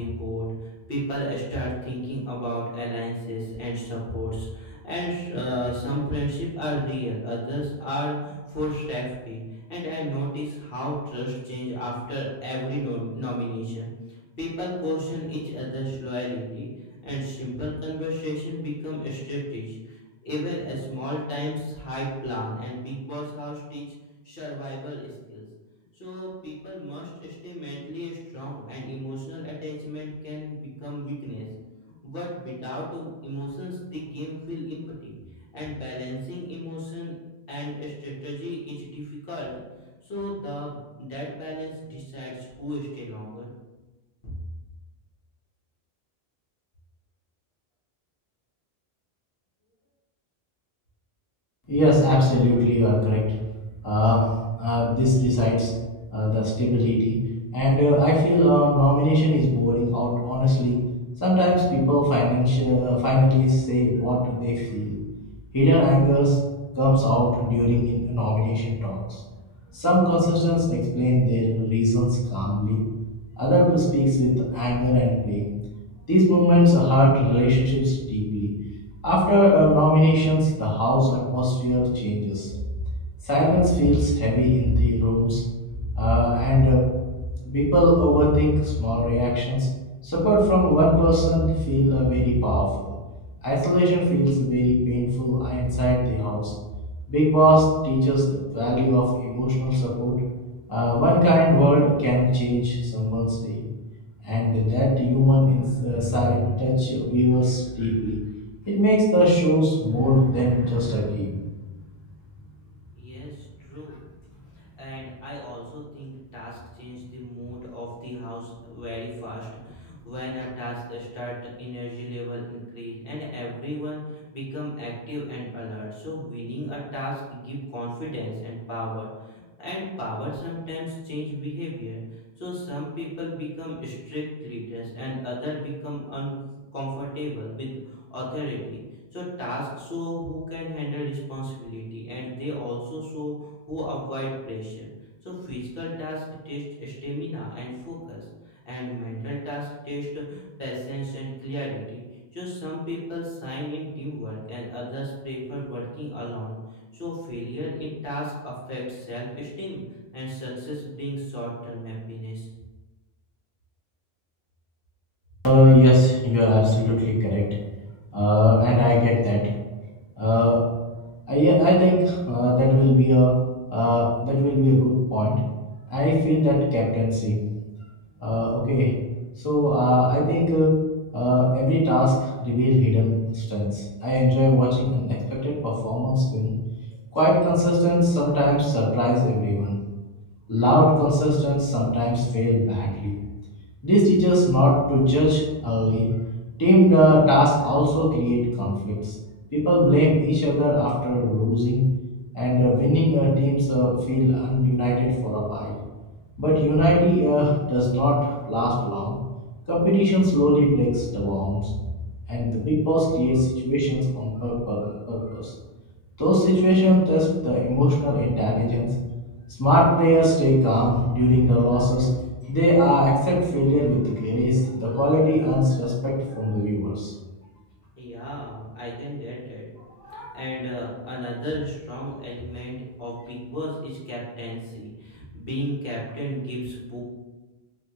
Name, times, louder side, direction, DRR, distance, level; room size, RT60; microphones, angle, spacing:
voice 1, 0.0-16.7 17.0-23.8 24.2-25.4 26.0-31.4 31.9-35.2 35.5-37.1 37.5-39.5 40.0-43.5 112.9-114.0 114.6-136.4 136.7-138.8 139.1-144.9 145.2-152.0 152.3-159.8 160.1-162.5 228.0-229.6 230.1-237.0, equal, 65° left, -5 dB, 1.1 m, -33 dB
voice 2, 51.7-53.2 53.8-54.2 54.6-55.7 56.1-57.2 57.5-60.8 61.2-65.0 65.5-66.4 66.7-69.2 69.7-72.8 73.4-75.5 76.1-78.5 79.0-82.6 83.2-85.4 85.9-86.8 87.4-89.7 90.0-92.7 93.4-96.5 97.1-98.2 98.5-100.1 100.7-103.6 104.2-108.2 108.7-111.4 111.9-112.0 165.4-167.4 168.1-169.4 170.2-170.6 171.3-173.3 173.7-175.4 175.9-177.4 178.2-178.9 179.4-180.7 181.1-186.5 187.1-189.7 190.5-193.1 193.8-196.0 196.6-199.1 199.5-201.8 202.3-205.8 206.4-209.2 209.7-211.7 212.3-214.8 215.1-215.5 216.2-218.9 219.6-222.1 222.5-227.1 230.0-230.3, left 1 dB, 25° left, -6 dB, 0.7 m, -20 dB
4.0 x 2.3 x 2.8 m, 1.2 s
omnidirectional pair, 1.1 m